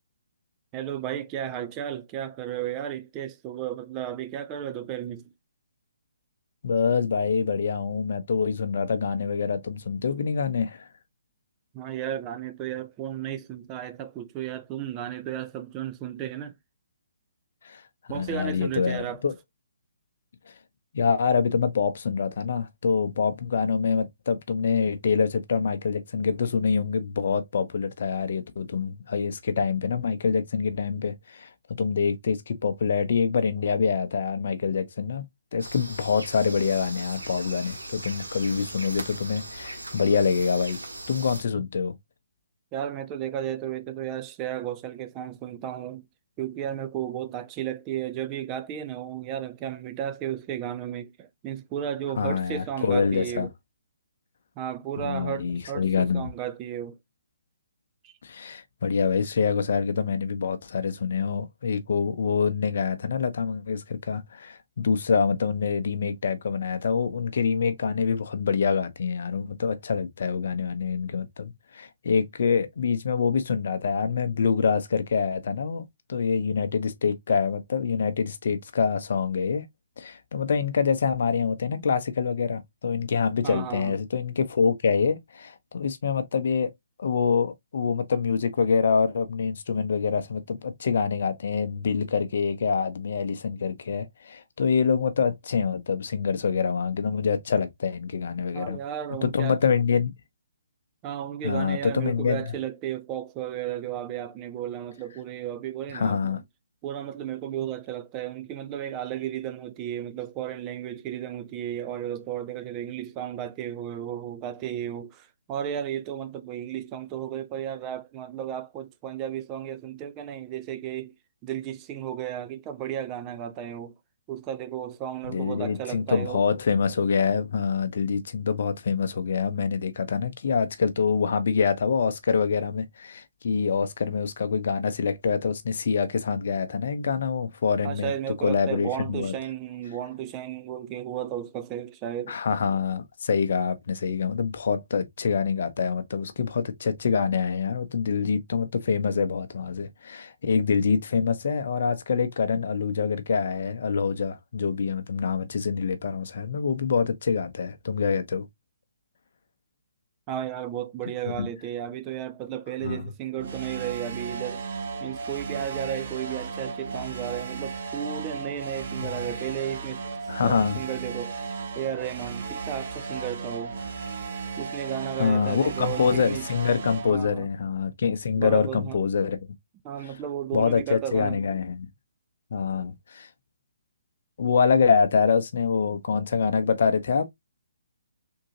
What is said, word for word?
Hello भाई, क्या हालचाल? क्या कर रहे हो यार इतने सुबह? मतलब अभी क्या कर रहे हो दोपहर में? बस भाई बढ़िया हूँ। मैं तो वही सुन रहा था गाने वगैरह। तुम सुनते हो कि नहीं गाने? हाँ यार, गाने तो यार कौन नहीं सुनता, ऐसा पूछो यार। तुम गाने तो यार सब जन सुनते हैं ना। कौन हाँ से गाने यार, ये सुन रहे तो थे यार है। आप? तो यार अभी तो मैं पॉप सुन रहा था ना। तो पॉप गानों में मतलब तुमने टेलर स्विफ्ट और माइकल जैक्सन के तो सुने ही होंगे। बहुत पॉपुलर था यार ये तो। तुम ये इसके टाइम पे ना, माइकल जैक्सन के टाइम पे तो तुम देखते इसकी पॉपुलैरिटी। एक बार इंडिया भी आया था यार माइकल जैक्सन ना। तो इसके बहुत सारे बढ़िया गाने हैं यार, पॉप गाने। तो तुम कभी भी सुनोगे तो तुम्हें बढ़िया लगेगा भाई। तुम कौन से सुनते हो? यार मैं तो देखा जाए तो वैसे तो यार श्रेया घोषाल के सॉन्ग सुनता हूँ। क्योंकि यार मेरे को बहुत अच्छी लगती है जब ये गाती है ना, वो यार क्या मिठास है उसके गानों में। मीन्स पूरा जो हर्ट हाँ से यार, सॉन्ग कोयल गाती है जैसा। वो। हाँ, पूरा हाँ हर्ट भाई, हर्ट सही से गाना। सॉन्ग गाती है वो। बढ़िया भाई, श्रेया घोषाल के तो मैंने भी बहुत सारे सुने हो। एक वो वो उनने गाया था ना, लता मंगेशकर का दूसरा, मतलब उनने रीमेक टाइप का बनाया था वो। उनके रीमेक गाने भी बहुत बढ़िया गाती हैं यार वो। मतलब अच्छा लगता है वो गाने वाने इनके मतलब। एक बीच में वो भी सुन रहा था यार मैं, ब्लू ग्रास करके आया था ना वो। तो ये यूनाइटेड स्टेट का है, मतलब यूनाइटेड स्टेट्स का सॉन्ग है ये। तो मतलब इनका जैसे हमारे यहाँ होते हैं ना क्लासिकल वगैरह, तो इनके यहाँ भी हाँ चलते हैं हाँ। जैसे। तो इनके फोक है ये। तो इसमें मतलब ये वो वो मतलब म्यूजिक वगैरह और अपने इंस्ट्रूमेंट वगैरह से मतलब अच्छे गाने गाते हैं। बिल करके एक है आदमी, एलिसन करके है। तो ये लोग मतलब अच्छे हैं, मतलब सिंगर्स वगैरह वहाँ के। तो मुझे अच्छा लगता है इनके गाने हाँ वगैरह। यार तो उनके तुम मतलब इंडियन। हाँ, उनके गाने हाँ तो यार तुम मेरे को भी इंडियन। अच्छे लगते हैं। फॉक्स वगैरह जो अभी आपने बोला, मतलब पूरे अभी बोले ना आप। हाँ पूरा मतलब मेरे को भी बहुत अच्छा लगता है। उनकी मतलब एक अलग ही रिदम होती है, मतलब फॉरेन लैंग्वेज की रिदम होती है। और तो और देखा जाए तो इंग्लिश सॉन्ग गाते हो वो वो गाते हैं वो। और यार ये तो मतलब इंग्लिश सॉन्ग तो हो गए, पर यार रैप मतलब आप कुछ पंजाबी सॉन्ग या सुनते हो क्या? नहीं, जैसे कि दिलजीत सिंह हो गया, कितना बढ़िया गाना गाता है वो। उसका देखो सॉन्ग मेरे को बहुत अच्छा दिलजीत सिंह लगता तो है वो। बहुत फेमस हो गया है। हाँ, दिलजीत सिंह तो बहुत फेमस हो गया है। मैंने देखा था ना कि आजकल तो वहाँ भी गया था वो ऑस्कर वगैरह में। कि ऑस्कर में उसका कोई गाना सिलेक्ट हुआ था, उसने सिया के साथ गाया था ना एक गाना वो, हाँ फॉरेन शायद में मेरे तो को लगता है बॉर्न कोलैबोरेशन टू हुआ था। शाइन, बॉर्न टू शाइन बोल के हुआ था उसका सेट शायद। हाँ हाँ, सही कहा आपने, सही कहा। मतलब बहुत अच्छे गाने गाता है, मतलब उसके बहुत अच्छे अच्छे गाने आए हैं यार। वो तो दिलजीत तो मतलब फेमस है बहुत वहाँ से। एक दिलजीत फेमस है, और आजकल एक करण अलूजा करके आया है, अलहोजा जो भी है, मतलब नाम अच्छे से नहीं ले पा रहा हूँ शायद मैं। वो भी बहुत अच्छे गाता है। तुम क्या कहते हो? हाँ यार, बहुत बढ़िया गा हाँ लेते हैं अभी तो यार। मतलब पहले जैसे हाँ। सिंगर तो नहीं रहे अभी इधर। मीन्स कोई भी आ जा रहा है, कोई भी अच्छे अच्छे सॉन्ग गा रहे हैं। मतलब पूरे नए नए सिंगर आ गए। पहले इसमें हाँ हाँ। सिंगर देखो, ए आर रहमान कितना अच्छा सिंगर था वो। उसने गाना गाया हाँ था वो देखो, कंपोजर, कितनी। सिंगर कंपोजर है। हाँ हाँ, कि सिंगर और बराबर हाँ। कंपोजर है। हाँ मतलब वो बहुत दोनों भी अच्छे करता अच्छे था ना। गाने गाए हैं। हाँ, वो वाला गाया था यार उसने। वो कौन सा गाना बता रहे थे आप?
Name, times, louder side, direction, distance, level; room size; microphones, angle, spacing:
voice 1, 0.7-5.3 11.7-16.5 18.1-19.2 42.7-46.0 46.4-53.5 54.6-57.0 58.0-58.1 83.4-84.0 98.5-99.6 101.0-106.4 106.8-121.1 121.4-123.9 124.3-126.5 137.8-142.4 160.3-164.6 165.0-170.0 170.4-171.4 171.7-173.8 174.6-176.5 177.1-177.5 178.4-179.0 179.8-181.4, right 10 dB, 25° right, 0.5 m, -34 dB
voice 2, 6.6-10.9 17.6-17.8 18.1-19.3 20.9-31.5 31.8-35.2 35.5-40.8 41.1-42.0 52.2-53.5 55.0-56.3 58.2-75.8 76.1-79.7 80.0-86.7 87.0-98.8 99.2-100.1 101.4-102.4 105.9-106.4 125.3-139.3 142.3-158.5 161.4-161.5 162.8-163.0 169.0-169.2 170.3-170.8 175.2-179.4 180.0-180.1 180.5-181.9 182.5-183.3 184.4-187.3, left 6 dB, 60° left, 0.7 m, -25 dB
sound 1, 35.6-41.4, right 1 dB, 90° right, 1.1 m, -39 dB
sound 2, 163.4-177.1, right 4 dB, 55° right, 0.8 m, -35 dB
3.7 x 2.7 x 2.8 m
figure-of-eight pair, 140°, 0 cm